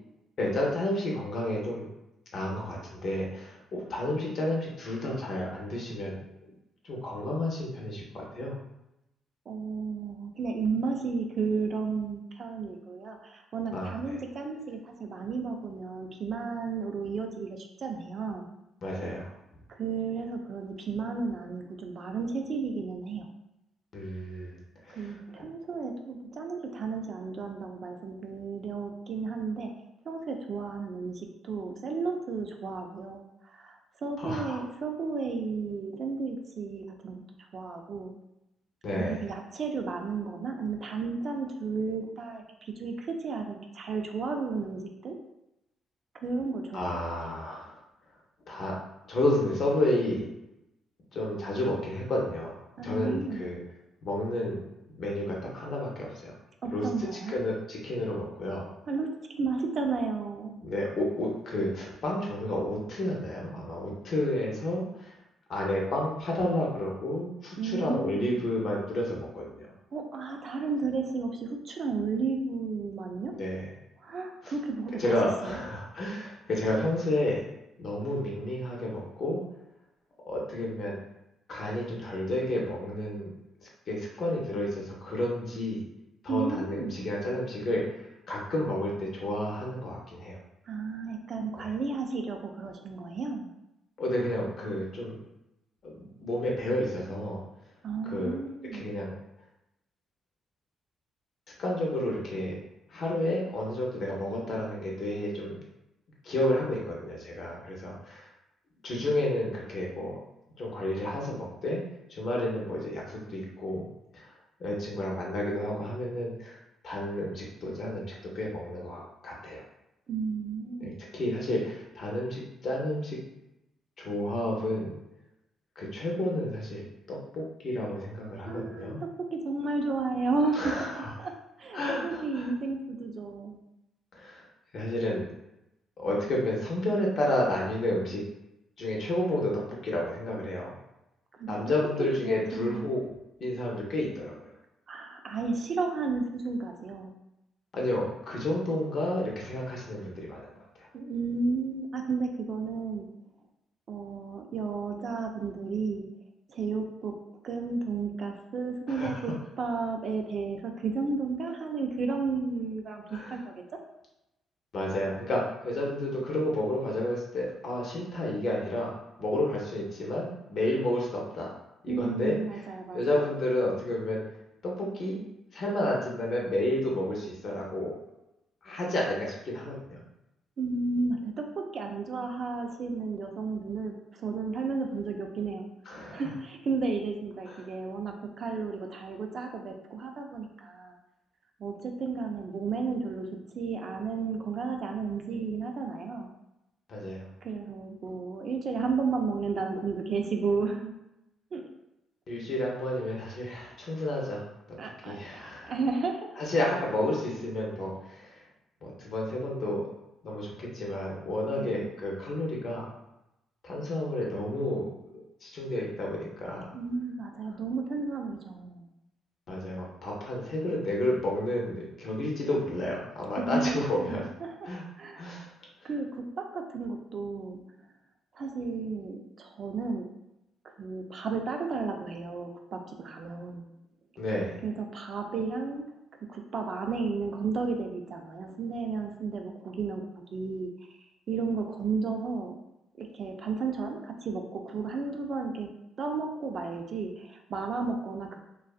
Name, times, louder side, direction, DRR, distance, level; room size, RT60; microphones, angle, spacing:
voice 1, 0.4-1.9 2.3-6.2 6.8-8.6 13.7-14.2 18.8-19.3 23.9-24.6 24.8-25.2 34.2-34.6 38.8-39.2 46.7-47.8 48.5-48.8 49.1-50.3 51.1-52.6 52.8-53.6 54.0-54.6 55.0-56.4 56.7-58.7 60.6-65.1 65.5-69.7 73.3-73.7 74.4-74.5 75.0-77.4 77.8-79.4 80.3-81.0 81.5-83.3 83.6-85.8 86.2-88.0 88.3-90.4 91.6-91.7 94.0-95.2 95.8-97.4 98.0-98.4 98.7-99.1 101.6-102.6 102.9-105.6 106.2-108.3 108.8-110.2 110.6-111.8 112.1-113.9 114.1-114.3 114.6-116.6 116.8-119.6 120.8-123.2 124.0-124.9 125.8-129.0 130.5-131.1 131.7-132.5 134.1-134.5 134.7-135.3 136.0-138.2 138.8-140.8 141.5-143.1 143.4-144.5 147.7-150.9 158.9-159.2 163.1-163.4 164.7-168.9 169.2-171.5 171.8-172.7 172.9-174.2 174.6-175.2 175.5-178.0 178.6-180.0 185.9-186.2 196.9-197.3 202.3-204.8 205.0-205.7 206.4-208.4 208.8-209.8 210.2-212.9 213.6-214.9 215.4-216.7 219.5-224.2 224.6-224.8 225.2-225.5 225.8-225.9 234.2-234.6, left 1 dB, 55° left, -2 dB, 0.7 m, -31 dB
voice 2, 9.5-18.5 19.7-23.3 24.9-29.7 30.1-37.2 37.5-38.1 39.0-45.1 46.2-47.1 52.8-53.6 56.6-57.4 58.9-60.6 67.6-68.5 69.9-73.3 74.0-75.2 75.4-75.6 86.3-87.1 90.7-93.5 97.8-99.0 120.1-121.0 128.5-130.7 131.2-131.3 131.6-133.6 141.3-141.5 142.0-142.9 144.9-147.1 150.9-153.1 153.9-156.1 156.5-157.1 157.4-163.6 171.9-173.3 180.6-185.7 186.1-191.0 191.6-196.3 197.4-200.9 201.5-201.7 204.8-205.2 205.4-206.4 211.5-211.9 216.7-218.9 223.4-224.6 225.0-225.5 225.8-227.6 228.3-230.1 230.8-233.6 234.6-235.8 236.3-240.7 241.3-242.6 243.0-248.4, right 4 dB, 55° right, 3 dB, 0.4 m, -33 dB
2.5 x 2.3 x 2.3 m, 0.89 s
cardioid pair, 90°, 0 cm